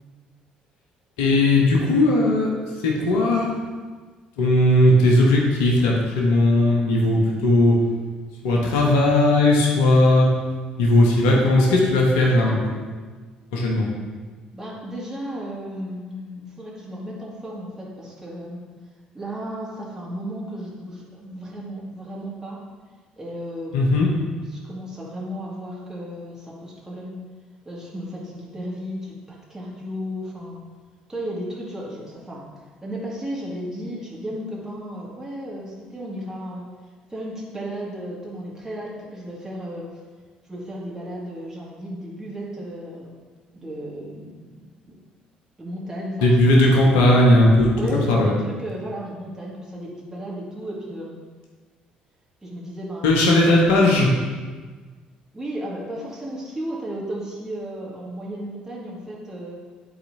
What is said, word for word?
Et du coup, euh, c'est quoi ton, tes objectifs là prochainement, niveau plutôt soit travail, soit niveau aussi vacances? Qu'est-ce que tu vas faire là prochainement? Ben, déjà, il faudrait que je me remette en forme en fait, parce que là, ça fait un moment que je bouge vraiment, vraiment pas. Et euh, Mhm. je commence à vraiment à voir que ça pose problème. Euh, je me fatigue hyper vite, j'ai pas de cardio. Enfin, toi, il y a des trucs. je- je- enfin, l'année passée, j'avais dit, j'ai dit à mon copain, euh, ouais, euh, cet été, on ira euh, faire une petite balade euh, dans les Préalpes. Je vais faire, euh, je vais faire des balades, euh, j'ai envie de dire, des buvettes euh, de, de montagne. Enfin, Des je vais, buvets de campagne, un peu de trucs comme ouais, ça, des ouais. trucs, euh, voilà, en montagne, comme ça, des petites balades et tout. Et puis, euh, puis je me disais, Le ben, chalet d'alpage? oui, ah bah, pas forcément si haut. T'as, t'as aussi euh, en moyenne montagne, en fait. euh,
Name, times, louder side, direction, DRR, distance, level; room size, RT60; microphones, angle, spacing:
voice 1, 1.2-2.5 2.8-3.5 4.4-7.8 8.4-10.3 10.8-13.0 13.5-13.9 23.7-24.1 46.2-48.3 53.0-54.1, left 1 dB, 70° left, -2 dB, 1.1 m, -17 dB
voice 2, 14.5-18.6 19.1-22.6 23.2-27.1 27.7-30.6 31.1-32.5 32.8-36.7 37.1-39.8 40.5-43.1 43.5-44.6 45.6-46.3 47.8-51.2 52.4-53.8 55.3-59.5, equal, 15° right, -5 dB, 2.1 m, -34 dB
11.0 x 4.2 x 2.8 m, 1.4 s
figure-of-eight pair, 50°, 4 cm